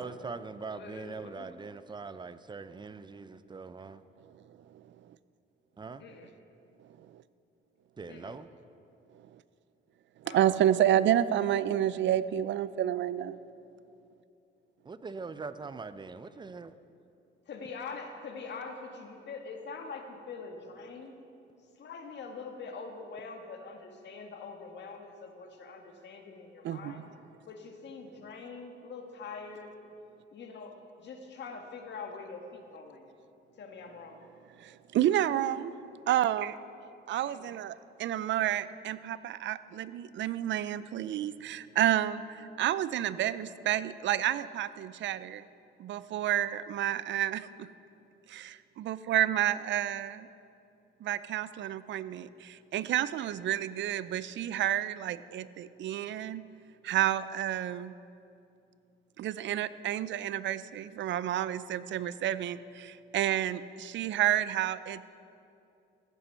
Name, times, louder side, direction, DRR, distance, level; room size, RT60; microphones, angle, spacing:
voice 1, 0.0-4.0 5.8-6.0 8.0-8.5 10.4-10.6 14.9-16.7, right 4 dB, 20° right, 13 dB, 0.5 m, -42 dB
voice 2, 0.6-1.5 6.0-6.3 8.1-8.4 10.2-10.5 17.5-21.2 21.8-27.0 27.5-29.7 30.3-33.1 33.6-34.2 37.2-37.4 38.3-38.4, left 4 dB, 60° left, 4 dB, 1.6 m, -44 dB
voice 3, 10.2-13.4 26.6-27.0 34.6-35.7 36.1-36.6 37.1-45.4 45.8-47.7 48.3-50.3 51.0-56.4 56.8-57.9 59.2-65.0, right 11 dB, 65° right, 16 dB, 0.5 m, -30 dB
15.0 x 8.8 x 5.7 m, 2.6 s
cardioid pair, 90°, 20 cm